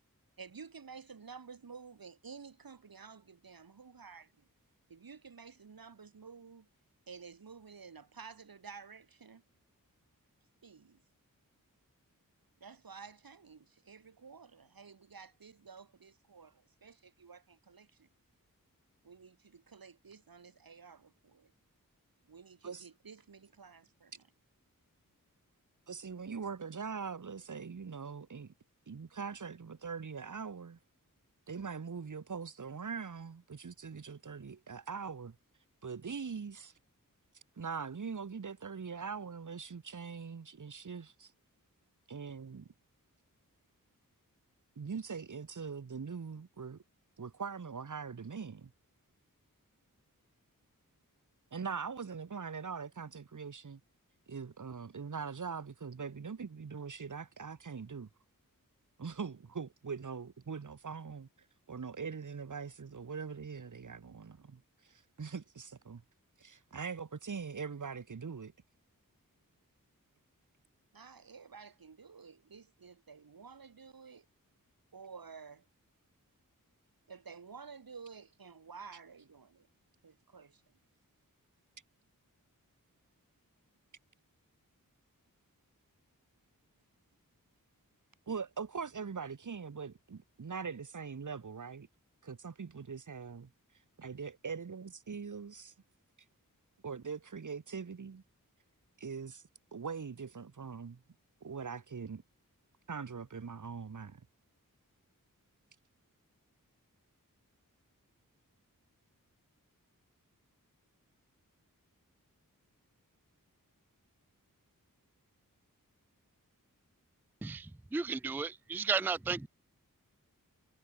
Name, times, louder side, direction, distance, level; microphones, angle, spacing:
voice 1, 0.4-4.5 4.9-6.7 7.1-9.4 10.6-11.0 12.6-18.1 19.0-21.5 22.3-24.3 70.9-74.3 74.9-75.7 77.1-79.7 80.0-80.6, right 5 dB, 85° right, 1.9 m, -52 dB
voice 2, 25.9-28.5 28.9-30.8 31.5-35.3 35.8-36.7 37.6-41.3 42.1-42.7 44.8-46.8 47.2-48.7 51.5-53.8 54.3-58.1 59.0-61.3 61.7-64.6 65.2-66.0 66.4-68.5 88.3-91.9 92.2-93.5 94.0-95.7 96.8-98.2 99.0-99.4 99.7-101.0 101.4-102.2 102.9-104.2, right 5 dB, 60° right, 1.2 m, -42 dB
voice 3, 117.4-119.5, right 5 dB, 5° right, 0.4 m, -34 dB
wide cardioid pair, 70°, 34 cm